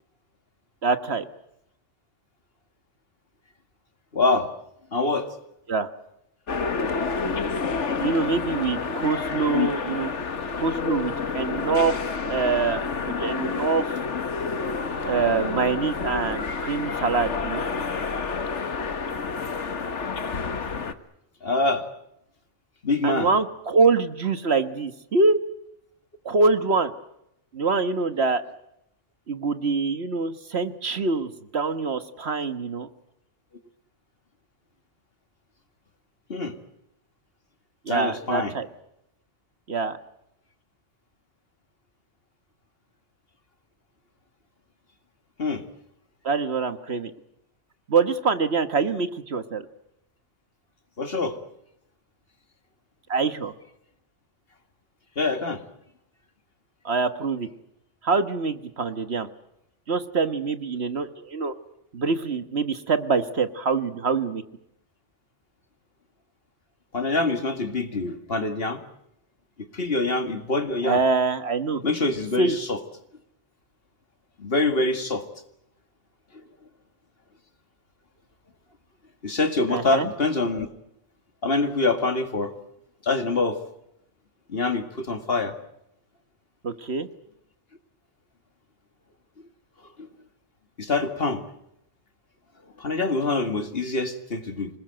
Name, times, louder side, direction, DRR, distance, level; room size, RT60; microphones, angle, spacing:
voice 1, 0.8-1.3 5.7-5.9 8.0-10.1 10.6-13.9 15.0-17.7 23.0-25.4 26.2-26.9 27.5-28.4 29.3-32.9 37.9-38.7 39.7-40.0 46.2-47.1 47.9-49.6 53.1-53.5 56.8-57.5 58.0-59.3 59.9-61.5 61.9-64.4 70.8-71.8 72.4-72.6 79.7-80.1 86.6-87.1, right 4 dB, 60° right, 11 dB, 1.6 m, -25 dB
voice 2, 4.1-4.5 4.9-5.3 9.5-9.7 21.4-21.9 22.8-23.3 36.3-36.5 37.9-38.5 45.4-45.6 51.0-51.4 55.2-55.6 66.9-68.8 69.7-71.0 71.8-72.8 74.4-75.2 79.2-80.7 81.4-82.5 83.0-83.6 84.5-85.5 90.8-91.4 92.8-94.7, left 3 dB, 55° left, 8 dB, 2.3 m, -25 dB
sound 1, 6.5-20.9, left 4 dB, 75° left, 1.7 m, -29 dB
26.5 x 20.0 x 7.8 m, 0.79 s
omnidirectional pair, 1.2 m